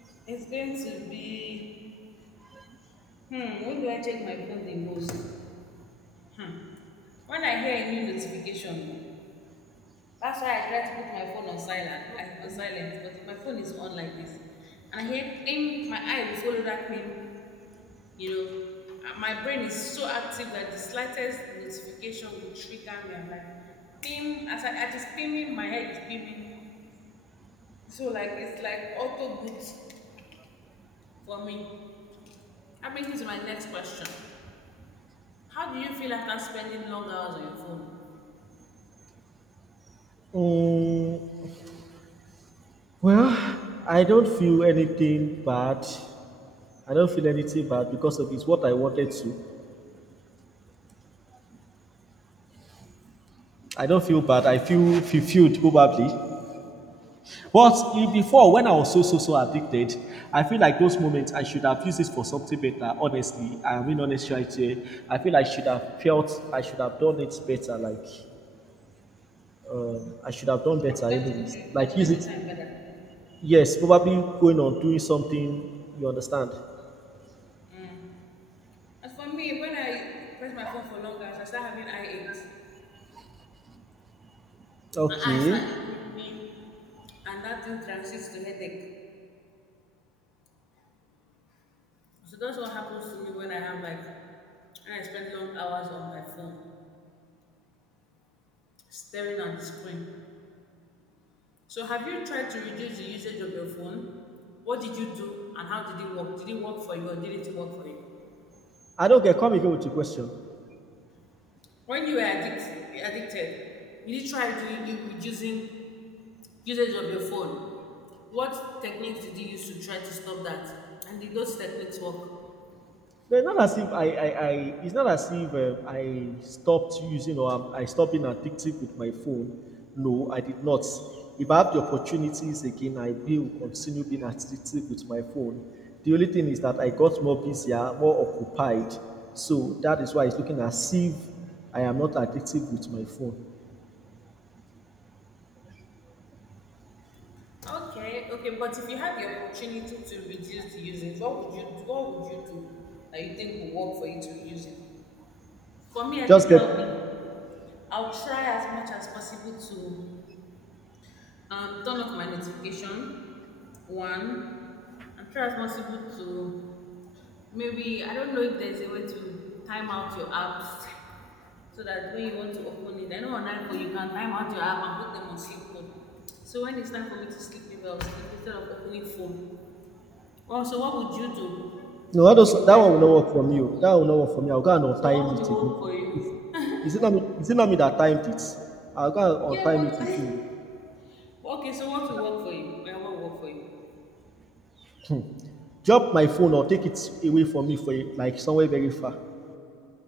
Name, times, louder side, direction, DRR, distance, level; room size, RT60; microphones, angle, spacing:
voice 1, 0.3-1.7 3.3-5.3 6.3-6.6 7.3-9.0 10.2-14.3 14.6-17.2 18.2-18.6 18.9-23.4 24.0-26.4 27.9-29.7 31.3-31.7 32.8-34.3 35.5-37.9 70.8-72.7 77.7-78.0 79.0-80.1 80.4-82.3 85.1-88.7 92.2-94.0 94.8-96.6 98.9-100.0 101.7-104.1 104.6-107.9 111.9-113.6 114.0-115.7 116.7-117.6 118.3-120.7 121.1-122.2 147.6-152.6 153.1-154.8 155.9-156.9 157.9-160.0 161.0-163.1 163.9-164.5 165.2-166.5 167.5-169.4 169.7-171.0 171.8-175.9 176.4-179.4 180.5-181.9 182.5-182.8 185.0-186.2 186.5-187.0 189.4-190.3 191.1-193.6, left 4 dB, 50° left, 4 dB, 1.4 m, -33 dB
voice 2, 40.3-41.2 43.0-43.6 43.9-46.0 46.9-49.4 53.8-56.1 57.3-68.2 69.7-71.5 71.7-72.2 73.4-75.7 75.9-76.5 80.6-80.8 84.9-85.6 109.0-110.3 123.3-126.4 126.7-129.5 130.0-131.0 131.4-135.6 136.1-138.3 138.6-138.9 139.4-141.2 141.7-142.3 142.5-143.3 156.3-156.6 182.1-185.4 185.6-185.7 186.8-188.5 189.0-189.9 190.2-190.3 195.1-195.2 195.9-199.1, right 3 dB, 15° right, 10 dB, 0.4 m, -22 dB
9.6 x 9.2 x 5.7 m, 2.5 s
supercardioid pair, 125°, 0 cm